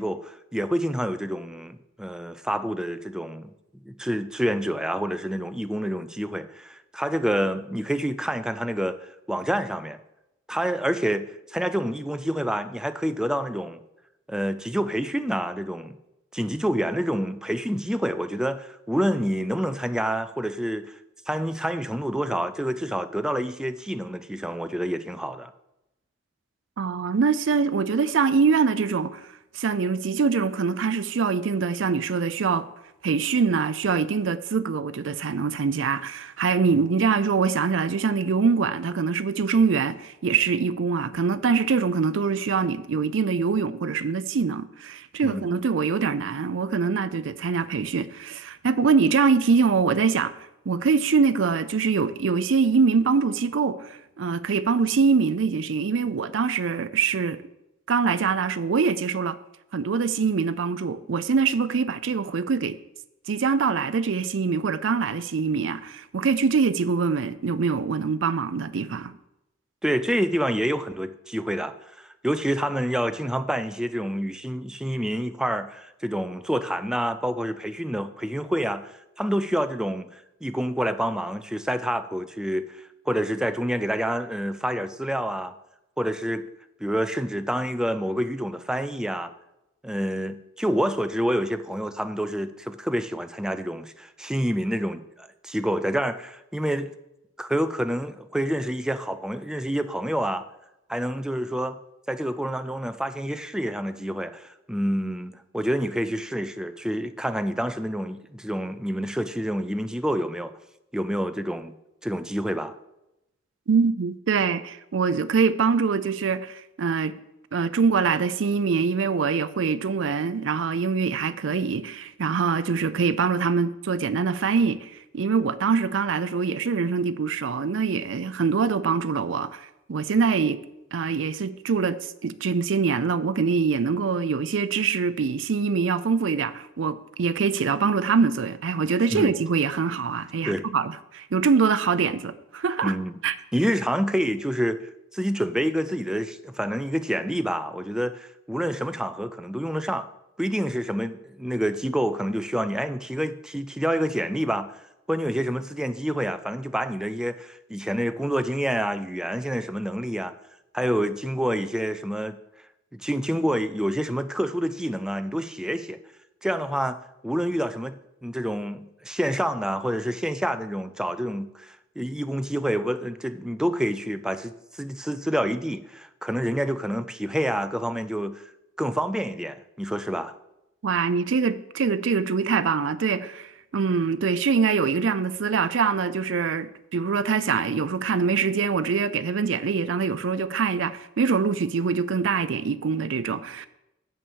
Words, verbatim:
也会经常有这种呃发布的这种志志愿者呀，或者是那种义工的这种机会。他这个你可以去看一看他那个网站上面，他而且参加这种义工机会吧，你还可以得到那种呃急救培训呐、这种紧急救援的这种培训机会。我觉得无论你能不能参加，或者是参参与程度多少，这个至少得到了一些技能的提升，我觉得也挺好的。哦，那像我觉得像医院的这种，像你说急救这种，可能它是需要一定的，像你说的需要培训呐、需要一定的资格，我觉得才能参加。还有你你这样一说，我想起来，就像那个游泳馆，它可能是不是救生员也是义工啊？可能，但是这种可能都是需要你有一定的游泳或者什么的技能，这个可能嗯。对我有点难，我可能那就得参加培训。哎，不过你这样一提醒我，我在想，我可以去那个，就是有有一些移民帮助机构，呃，可以帮助新移民的一件事情。因为我当时是刚来加拿大时候，我也接受了很多的新移民的帮助。我现在是不是可以把这个回馈给即将到来的这些新移民或者刚来的新移民啊？我可以去这些机构问问有没有我能帮忙的地方。对，这些地方也有很多机会的，尤其是他们要经常办一些这种与新新移民一块儿这种座谈呐、包括是培训的培训会啊，他们都需要这种义工过来帮忙去 set up，去或者是在中间给大家嗯、呃发一点资料啊，或者是比如说甚至当一个某个语种的翻译啊。呃，就我所知，我有一些朋友，他们都是特特别喜欢参加这种新移民那种呃机构，在这儿，因为可有可能会认识一些好朋友，认识一些朋友啊，还能就是说，在这个过程当中呢，发现一些事业上的机会。嗯，我觉得你可以去试一试，去看看你当时那种这种你们的社区这种移民机构有没有有没有这种这种机会吧。嗯，对，我就可以帮助，就是呃呃中国来的新移民，因为我也会中文，然后英语也还可以，然后就是可以帮助他们做简单的翻译。因为我当时刚来的时候也是人生地不熟，那也很多都帮助了我。我现在也呃也是住了这么些年了，我肯定也能够有一些知识比新移民要丰富一点儿，我也可以起到帮助他们的作用。哎，我觉得这个机嗯，会也很好啊！哎呀，太对。好了，有这么多的好点子。嗯，你日常可以就是自己准备一个自己的，反正一个简历吧。我觉得无论什么场合可能都用得上，不一定是什么那个机构可能就需要你，哎，你提个提提交一个简历吧，或者你有些什么自荐机会啊，反正就把你的一些以前的工作经验啊、语言现在什么能力啊，还有经过一些什么经经过有些什么特殊的技能啊，你都写一写。这样的话，无论遇到什么嗯这种线上的或者是线下的这种找这种义工机会，我这你都可以去把资资资资料一递，可能人家就可能匹配啊，各方面就更方便一点，你说是吧？哇，你这个这个这个主意太棒了！对，嗯，对，是应该有一个这样的资料，这样的就是，比如说他想有时候看他没时间，我直接给他份简历，让他有时候就看一下，没准儿录取机会就更大一点，义工的这种。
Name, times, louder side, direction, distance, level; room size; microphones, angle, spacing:
voice 1, 0.0-3.5 3.9-10.0 10.5-13.8 14.3-16.0 16.3-20.9 21.3-25.5 36.7-36.9 45.2-45.6 69.8-85.5 86.0-86.5 86.8-89.3 89.8-96.9 97.4-100.5 100.9-101.8 102.1-110.5 110.9-111.7 112.0-112.7 139.1-139.3 140.5-140.7 142.8-143.2 143.5-144.8 145.1-150.1 150.4-154.7 155.1-160.3 160.7-162.4 162.9-166.0 166.4-167.0 167.2-178.4 178.8-180.3, equal, 5° right, 0.4 m, -28 dB
voice 2, 26.8-29.2 29.5-32.7 33.0-50.3 50.7-57.4 57.9-59.4 59.7-62.8 63.3-69.1 113.7-117.2 117.5-130.6 130.9-142.9 143.2-143.3 180.8-193.7, right 5 dB, 80° right, 0.5 m, -24 dB
7.1 x 6.1 x 6.3 m
head